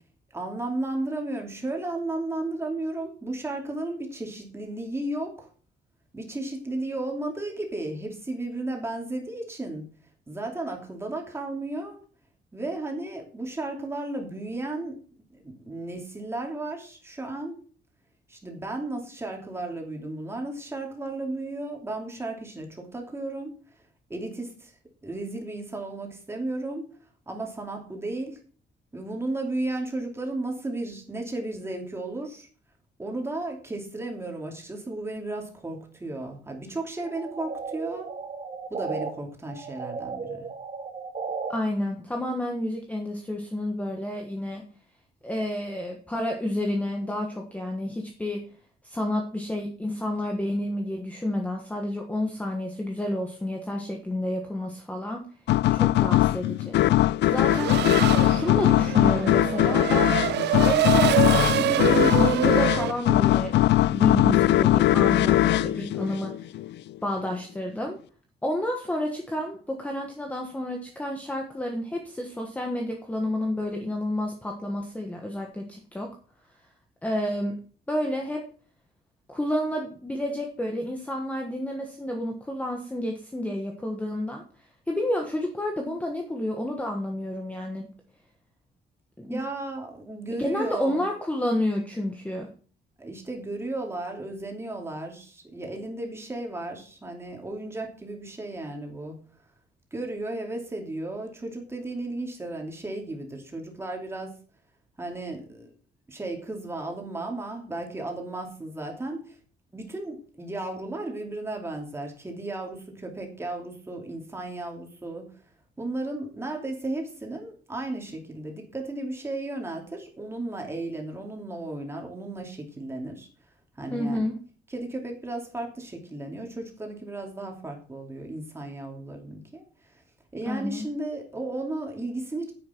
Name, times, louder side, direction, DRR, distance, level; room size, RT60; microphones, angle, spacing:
voice 1, 0.3-5.5 6.1-9.8 10.3-12.0 12.5-15.0 15.3-17.6 18.3-23.5 24.1-24.7 25.0-26.8 27.3-28.4 28.9-32.5 33.0-38.1 38.7-40.5 89.3-91.0 93.0-99.2 99.9-104.3 105.0-105.7 106.1-109.4 109.7-115.2 115.8-123.3 123.8-124.2 124.7-129.6 130.3-132.5, right 2 dB, 15° right, 1 dB, 2.8 m, -34 dB
sound 1, 37.0-39.1 39.4-41.5, right 5 dB, 35° right, 2.1 m, -35 dB
voice 2, 41.5-44.6 45.2-48.4 48.8-55.2 55.7-57.8 58.1-60.1 60.6-61.2 61.5-63.6 63.9-66.3 67.0-68.0 68.4-76.1 77.0-77.5 77.9-78.4 79.3-84.4 84.9-87.9 89.2-89.4 90.4-92.5 123.9-124.4 130.4-130.9, left 1 dB, 5° left, 2 dB, 1.3 m, -30 dB
sound 2, 55.5-66.7, left 14 dB, 70° left, 0.4 m, -21 dB
Race car auto racing / Accelerating revving vroom, 57.3-62.9, right 13 dB, 65° right, 0.5 m, -26 dB
10.0 x 8.6 x 4.5 m, 0.42 s
cardioid pair, 160°, 19 cm